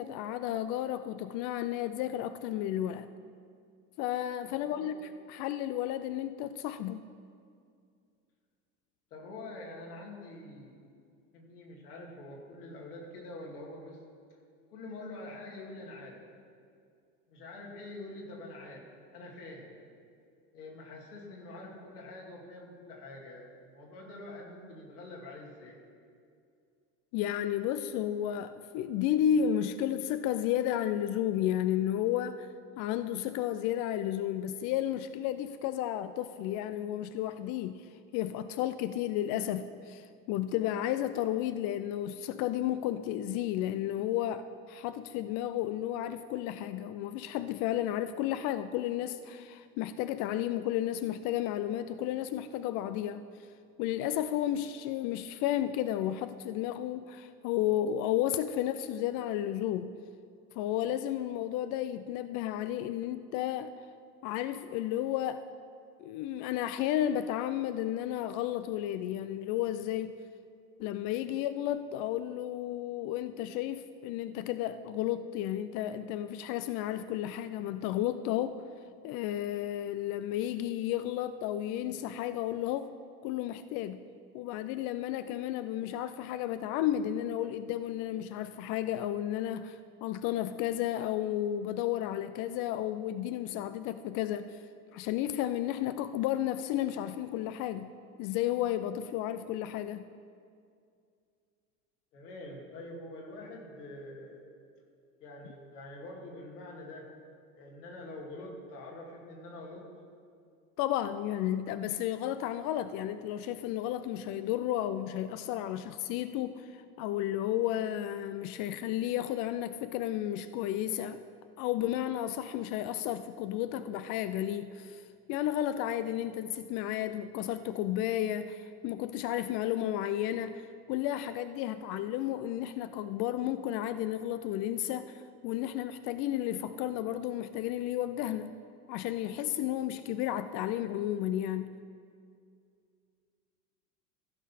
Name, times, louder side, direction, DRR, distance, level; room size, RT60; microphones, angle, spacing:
voice 1, 0.0-3.1 4.0-4.9 5.3-7.0 27.1-32.5 32.8-37.9 38.1-53.3 53.8-59.9 60.6-63.7 64.2-65.4 66.0-70.2 70.8-78.6 79.0-82.9 83.2-84.0 84.3-94.6 94.9-97.9 98.2-100.1 110.8-121.2 121.6-138.6 138.9-141.7, left 11 dB, 45° left, 12 dB, 0.4 m, -32 dB
voice 2, 9.1-10.8 11.3-14.0 14.7-16.2 17.3-18.9 19.1-19.8 20.5-25.8 102.1-104.4 105.2-107.1 107.5-109.8, left 2 dB, 75° left, -2 dB, 2.7 m, -45 dB
15.0 x 5.5 x 5.8 m, 2.3 s
hypercardioid pair, 85°, 46 cm